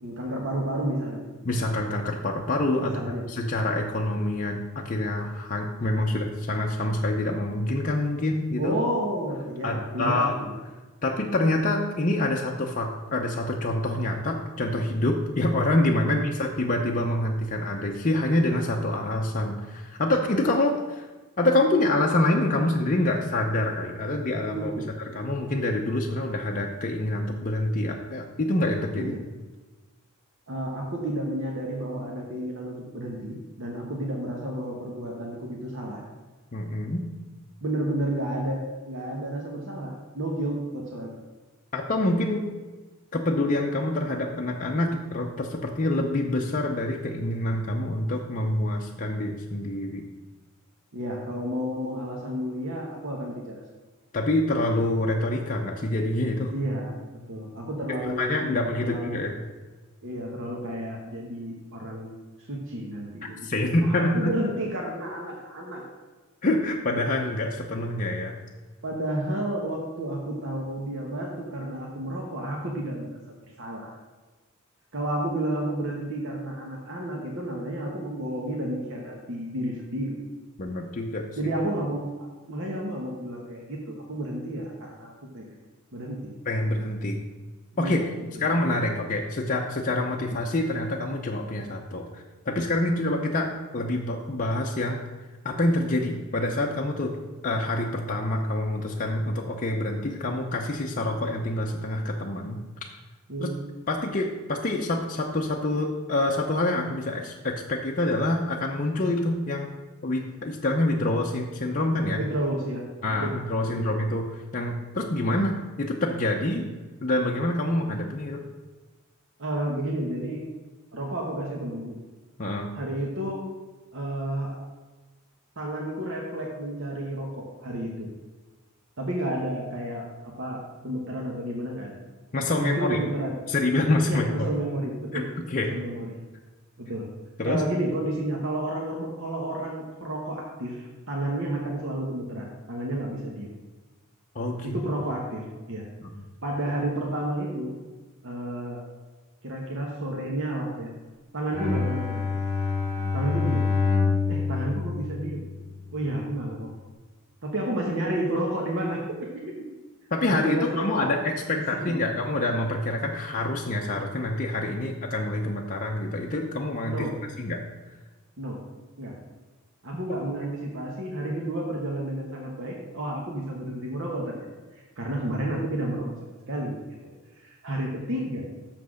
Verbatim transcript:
kanker paru-paru misalnya. Misalkan kanker paru-paru atau Misalkan ya. secara ekonomi akhirnya memang sudah sangat sama sekali tidak memungkinkan mungkin gitu. Oh, ya. Atau tapi ternyata ini ada satu ada satu contoh nyata, contoh hidup yang orang dimana bisa tiba-tiba menghentikan adiksi hanya dengan satu alasan. Atau itu kamu atau kamu punya alasan lain yang kamu sendiri nggak sadar kali, atau di alam bawah sadar kamu mungkin dari dulu sebenarnya udah ada keinginan untuk berhenti, itu nggak yang terjadi? Uh, aku tidak menyadari bahwa ada keinginan untuk berhenti, dan aku tidak merasa bahwa perbuatanku itu salah. Mm-hmm. Bener-bener nggak ada nggak ada rasa bersalah, no guilt whatsoever. Atau mungkin kepedulian kamu terhadap anak-anak sepertinya lebih besar dari keinginan kamu untuk memuaskan diri sendiri. Ya, kalau mau ngomong alasan mulia, aku akan bicara. Tapi terlalu retorika nggak sih jadinya itu? Iya, betul. Aku terlalu makanya nggak begitu juga ya. Iya, terlalu kayak jadi orang suci nanti. Berhenti karena anak-anak. Padahal nggak sepenuhnya ya. Padahal waktu aku tahu dia batuk karena aku merokok, aku tidak merasa bersalah. Kalau aku bilang aku berhenti karena anak-anak, itu namanya aku membohongi dan mengkhianati diri sendiri. Benar juga sih. Jadi aku nggak mau, makanya aku nggak mau bilang kayak gitu. Aku berhenti ya karena aku pengen berhenti. Pengen berhenti. Oke, okay, sekarang menarik. Oke, okay. secara, secara motivasi ternyata kamu cuma punya satu. Tapi sekarang coba kita lebih bahas yang apa yang terjadi pada saat kamu tuh uh, hari pertama kamu memutuskan untuk oke okay, berhenti, kamu kasih sisa rokok yang tinggal setengah ke teman. Terus pasti pasti satu satu satu, uh, satu hal yang aku bisa expect itu adalah akan muncul itu yang istilahnya withdrawal syndrome kan ya? Withdrawal ya. Ah, withdrawal syndrome itu yang terus gimana? Itu terjadi dan bagaimana kamu menghadapinya itu? Uh, begini, jadi rokok aku kasih temanku. Uh. Hari itu uh, tanganku refleks mencari rokok hari itu, tapi nggak ada kayak apa gemetaran atau gimana kan? Muscle memory, bisa dibilang muscle memory. Muscle memory, betul. Oke. Okay. Betul. Terus? Nah, gini kondisinya, kalau orang kalau orang perokok aktif, tangannya akan selalu gemeteran, tangannya nggak bisa diam. Oh, gitu. Itu perokok aktif, ya. Pada hari pertama itu, uh, kira-kira sorenya lah ya, tanganku nggak gemeteran. Tanganku diam. Eh, tanganku kok bisa diam? Oh iya, aku nggak mau. Tapi aku masih nyari itu rokok di mana. Tapi hari itu kamu ada ekspektasi nggak? Kamu udah memperkirakan harusnya seharusnya nanti hari ini akan mulai gemetaran gitu. Itu kamu mengantisipasi nggak? No, nggak. Aku nggak mengantisipasi. Hari kedua berjalan dengan sangat baik. Oh, aku bisa berhenti merokok tadi. Karena kemarin aku tidak merokok sama sekali. Hari ketiga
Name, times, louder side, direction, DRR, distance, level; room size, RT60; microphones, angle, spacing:
voice 1, 0.0-1.2 2.8-3.3 8.6-10.5 16.0-16.2 24.5-24.9 28.9-29.2 30.5-36.0 37.6-41.1 50.9-53.6 56.5-59.3 60.0-62.1 62.5-65.8 68.8-73.1 73.6-73.9 74.9-80.2 81.4-85.5 85.9-86.3 87.7-88.0 88.3-88.4 103.3-103.6 112.1-112.8 113.1-113.4 113.8-113.9 119.4-120.4 120.9-122.0 122.7-123.4 123.9-124.6 125.6-128.1 129.0-131.9 132.6-133.3 134.1-135.3 135.6-136.1 136.8-137.1 137.4-143.5 144.6-145.8 146.4-147.8 148.2-148.8 149.4-150.9 151.3-152.2 153.1-153.6 154.3-155.4 155.9-156.7 157.4-159.5 160.3-161.1 161.5-162.1 166.9-167.2 168.4-168.6 169.0-169.2 169.8-174.5 175.0-176.7 177.0-177.1 177.4-178.4, right 1 dB, 60° right, -1 dB, 1.2 m, -31 dB
voice 2, 1.4-3.0 3.3-8.8 9.6-10.3 11.0-21.0 21.4-24.7 25.1-29.1 36.5-37.1 41.7-42.4 43.1-50.0 54.1-56.5 57.9-59.4 63.2-64.4 66.4-68.4 80.6-81.3 86.5-87.2 87.8-88.0 88.4-95.0 95.4-97.2 97.4-102.6 103.4-103.6 103.9-109.7 110.0-112.2 113.0-116.7 117.0-118.4 122.4-122.7 132.3-133.0 133.5-134.5 135.1-135.8 137.4-137.6 144.3-144.7 146.0-146.1 160.1-167.1 167.4-167.6, left 1 dB, 35° left, 0 dB, 0.7 m, -26 dB
Bowed string instrument, 151.5-155.9, left 4 dB, 35° right, 2.8 m, -27 dB
6.7 x 6.0 x 6.3 m, 1.3 s
head